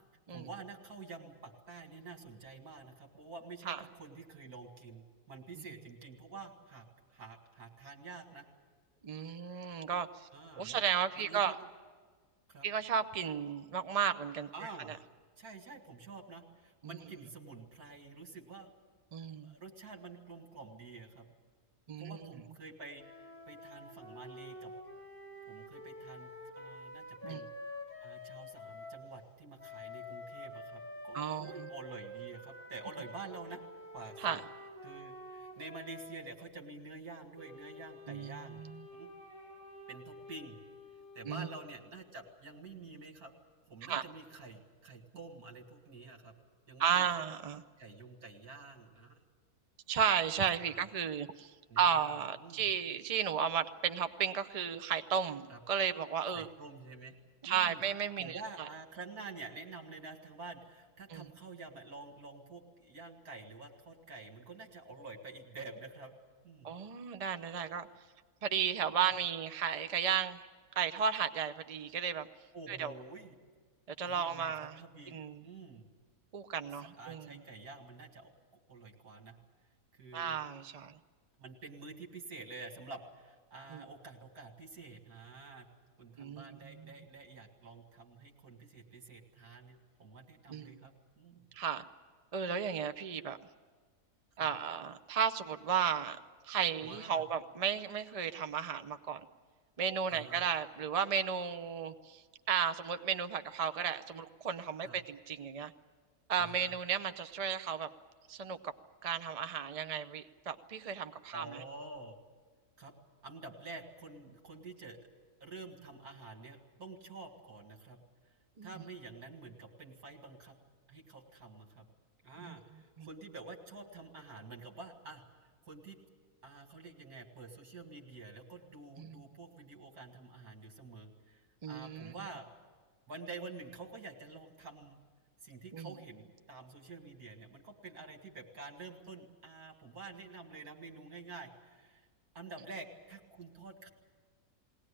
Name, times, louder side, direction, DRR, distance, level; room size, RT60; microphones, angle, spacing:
voice 1, 0.3-8.5 10.3-10.8 11.1-11.5 12.5-12.7 14.5-15.0 15.4-18.7 19.4-21.3 22.0-23.0 23.5-24.7 25.5-27.8 28.0-33.6 33.9-34.4 34.8-38.6 38.9-39.1 39.9-40.6 41.1-43.3 43.7-46.3 46.7-47.2 47.8-49.2 50.6-50.9 51.7-52.7 55.5-55.6 56.3-57.2 57.5-57.8 58.2-66.1 66.4-66.7 68.9-69.1 72.5-73.4 74.1-75.9 77.0-78.3 78.7-79.4 79.9-80.4 81.4-85.7 86.0-91.5 94.4-94.5 96.8-97.3 100.1-100.4 104.8-105.0 106.4-106.7 111.3-112.2 112.8-112.9 113.2-115.0 115.4-118.0 118.6-120.6 120.9-121.9 122.2-125.2 125.6-126.0 126.4-132.5 133.1-135.0 135.4-142.1 142.3-143.9, right 3 dB, 70° right, 3 dB, 2.6 m, -49 dB
voice 2, 9.0-10.3 10.6-11.6 12.6-14.5 14.9-15.0 16.8-17.0 19.1-19.5 21.9-22.3 27.2-27.4 31.1-31.7 34.2-34.4 38.1-38.8 41.3-41.5 43.9-44.0 46.8-47.6 49.9-51.5 51.8-56.5 57.4-58.4 61.1-61.3 66.6-67.9 68.4-70.4 70.8-72.3 72.7-73.0 74.0-74.8 75.1-75.5 76.3-77.4 80.1-81.0 83.7-83.8 86.2-86.9 90.5-90.8 91.5-91.8 92.3-93.4 94.4-96.2 96.4-99.2 99.8-105.7 106.3-107.9 108.3-108.7 109.0-111.4 118.6-118.7 122.4-122.6 123.0-123.1 129.0-129.2 131.6-132.1 135.7-135.9, right 7 dB, 45° right, 10 dB, 0.5 m, -34 dB
sound 1, 22.9-29.0 29.6-36.2, left 1 dB, 5° left, 3.6 m, -48 dB
Wind instrument woodwind instrument, 37.3-42.0, left 2 dB, 35° left, 7.4 m, -53 dB
21.0 x 18.0 x 10.0 m, 1.5 s
omnidirectional pair, 1.6 m